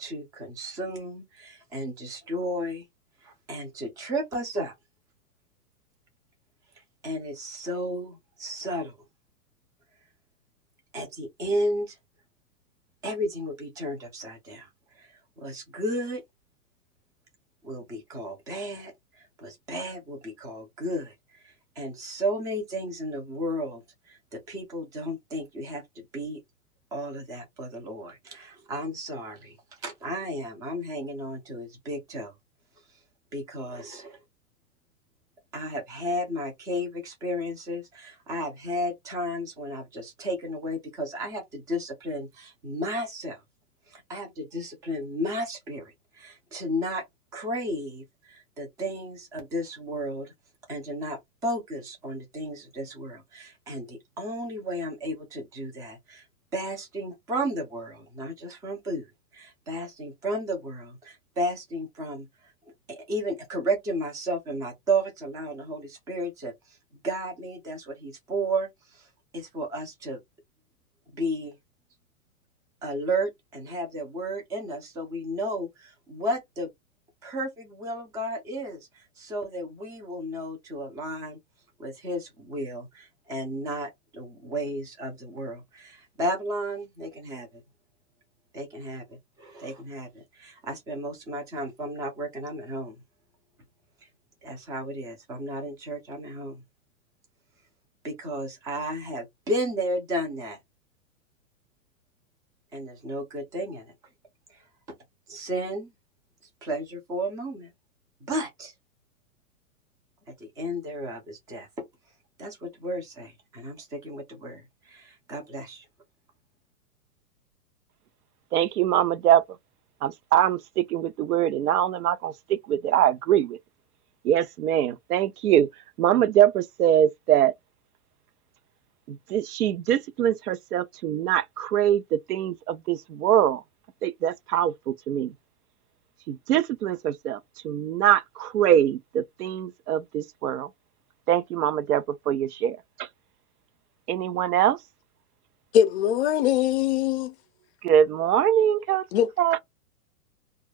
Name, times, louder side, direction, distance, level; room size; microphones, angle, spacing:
voice 1, 0.0-2.8 3.2-4.7 7.0-8.9 10.9-12.0 13.0-14.7 15.0-16.2 17.6-23.8 24.1-26.4 26.9-29.6 29.8-32.3 33.3-34.2 35.5-43.4 43.9-47.0 47.3-50.3 50.7-56.2 56.5-59.1 59.3-62.3 62.9-66.5 67.0-69.1 69.3-70.2 71.1-71.6 72.8-76.7 77.2-81.4 81.8-87.5 88.5-89.0 89.4-92.9 94.4-96.6 98.0-100.6 102.7-103.9 105.3-105.9 106.6-107.7 108.2-108.7 110.3-111.7 112.4-115.9, right 1 dB, 10° right, 0.4 m, -33 dB
voice 2, 118.5-119.4 120.0-123.6 124.2-125.7 126.0-127.5 129.1-133.6 134.0-135.3 136.3-137.4 137.6-140.7 141.3-142.8 144.1-144.8 147.8-149.0 149.4-149.6, right 10 dB, 80° right, 0.6 m, -23 dB
voice 3, 145.7-147.3 149.1-149.3, left 10 dB, 50° left, 0.5 m, -22 dB
2.3 x 2.1 x 3.1 m
hypercardioid pair, 125°, 44 cm